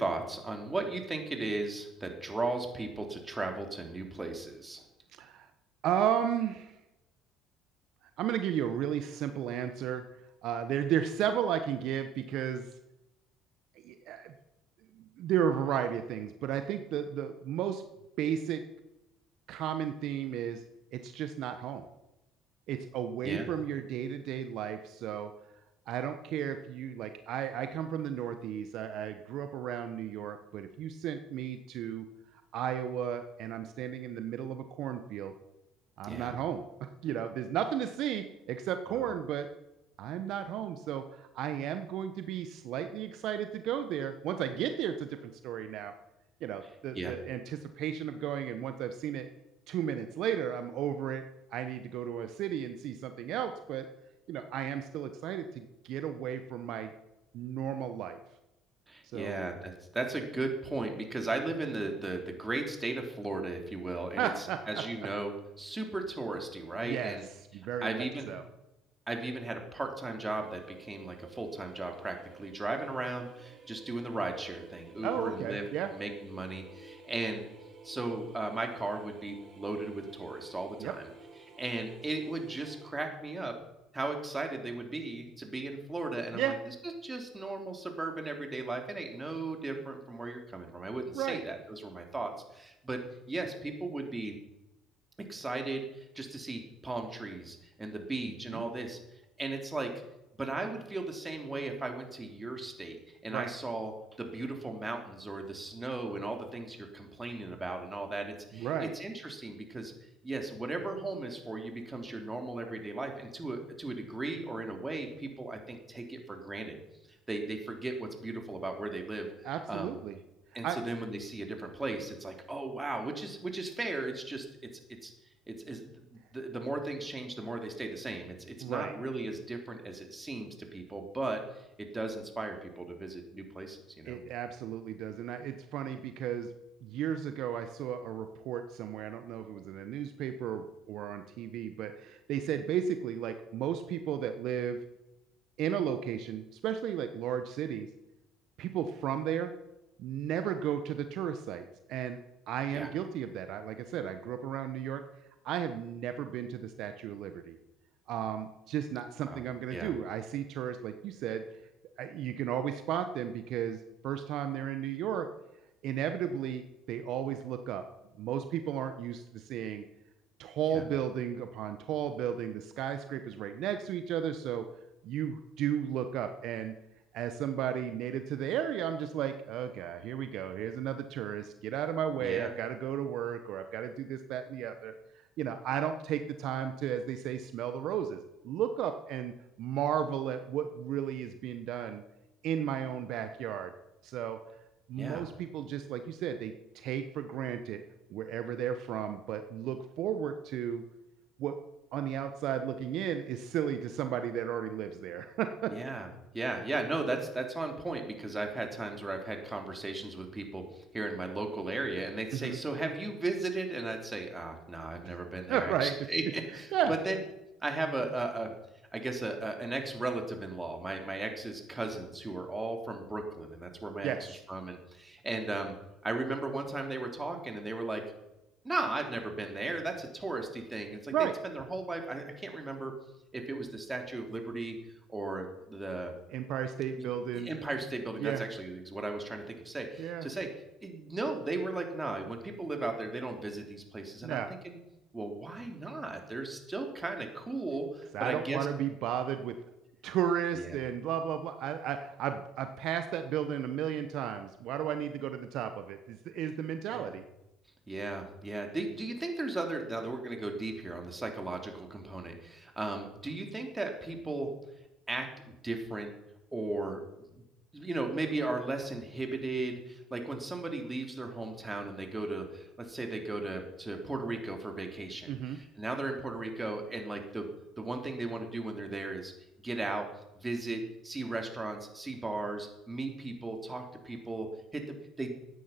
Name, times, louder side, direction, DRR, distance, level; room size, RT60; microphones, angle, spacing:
voice 1, 0.0-4.8 23.2-23.5 36.0-36.3 38.9-39.0 46.9-47.2 58.9-67.2 67.8-68.3 69.1-75.6 75.9-77.5 77.8-81.0 81.4-83.5 83.9-86.5 87.0-93.0 93.3-94.3 95.2-99.0 99.4-99.9 100.4-103.0 103.2-109.9 110.2-116.8 117.3-120.0 120.5-124.5 125.0-125.1 125.5-134.2 152.7-152.9 159.2-159.4 159.7-159.9 170.6-170.8 182.2-182.5 195.0-195.3 205.7-206.1 206.3-217.2 217.6-218.5 218.9-225.7 226.0-228.0 228.6-232.9 233.3-234.8 235.1-236.1 237.0-237.1 237.3-240.5 240.8-244.8 245.1-248.7 250.5-250.8 256.9-257.1 257.9-264.5 265.1-265.3 265.6-266.1 266.5-267.0 267.3-267.4 267.7-277.5 277.8-279.3 279.6-280.1 280.3-285.4, right 2 dB, 20° right, 3 dB, 3.3 m, -36 dB
voice 2, 5.1-5.5 5.8-6.8 8.2-10.0 10.4-12.7 13.8-14.3 14.9-17.8 18.2-18.6 19.5-20.6 20.9-21.9 22.7-25.3 25.9-32.1 32.5-35.3 36.0-39.5 40.0-45.9 46.4-49.3 49.7-51.2 51.5-53.9 54.3-56.9 57.3-58.2 59.1-59.3 64.2-64.8 66.8-67.2 67.5-68.4 75.0-75.9 80.8-80.9 86.3-86.6 91.1-91.4 98.3-98.6 103.3-103.5 108.5-108.9 119.4-120.2 120.6-120.8 128.6-128.9 134.0-136.5 136.8-144.8 145.6-147.9 148.6-149.5 150.0-152.2 152.5-155.0 155.4-157.6 158.1-161.4 162.0-165.3 165.8-167.8 168.2-169.8 170.4-174.7 175.0-176.8 177.1-184.9 185.4-189.3 189.6-192.0 192.4-193.7 194.0-194.4 194.9-197.8 198.1-200.9 201.4-201.6 201.9-205.7 212.3-212.6 215.5-215.9 216.7-216.9 224.0-224.2 231.1-231.3 236.3-237.5 238.2-238.4 240.0-240.3 244.2-244.5 248.1-249.6 250.0-257.2 275.3-275.6, right 9 dB, 65° right, 9 dB, 1.1 m, -34 dB
sound 1, 70.2-82.9, right 4 dB, 50° right, 3.7 m, -53 dB
14.5 x 9.4 x 5.9 m, 0.92 s
supercardioid pair, 80°, 0 cm